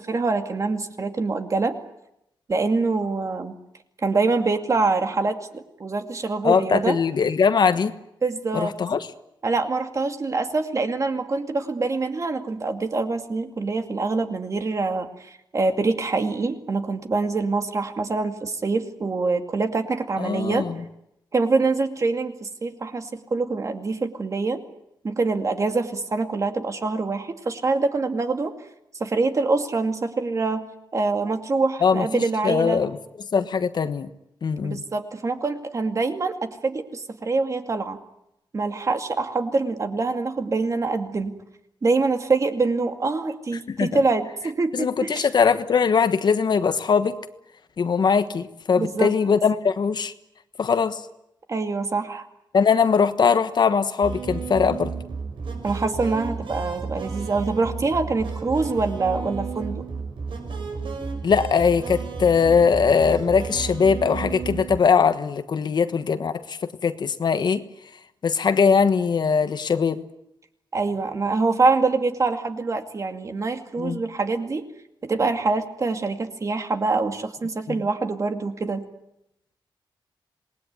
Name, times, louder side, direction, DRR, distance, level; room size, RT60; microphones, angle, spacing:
voice 1, 0.0-1.7 2.5-3.5 4.0-7.0 8.2-8.7 9.4-20.7 21.3-24.6 25.0-28.5 29.0-30.7 30.9-32.8 34.6-38.0 38.5-41.4 41.8-45.3 48.8-49.1 51.5-52.3 55.6-59.8 70.7-74.7 75.0-78.8, right 3 dB, 40° right, 6 dB, 2.3 m, -25 dB
voice 2, 6.4-7.9 8.5-9.1 20.2-20.7 31.8-33.0 33.3-34.1 34.4-34.8 43.7-43.9 44.7-47.2 47.8-50.1 50.6-51.0 52.5-54.9 61.2-67.6 68.2-70.0 73.8-74.0, left 6 dB, 55° left, 10 dB, 1.3 m, -21 dB
sound 1, 54.0-64.8, right 5 dB, 80° right, 6.4 m, -32 dB
27.0 x 20.0 x 9.6 m, 0.83 s
wide cardioid pair, 155°, 9 cm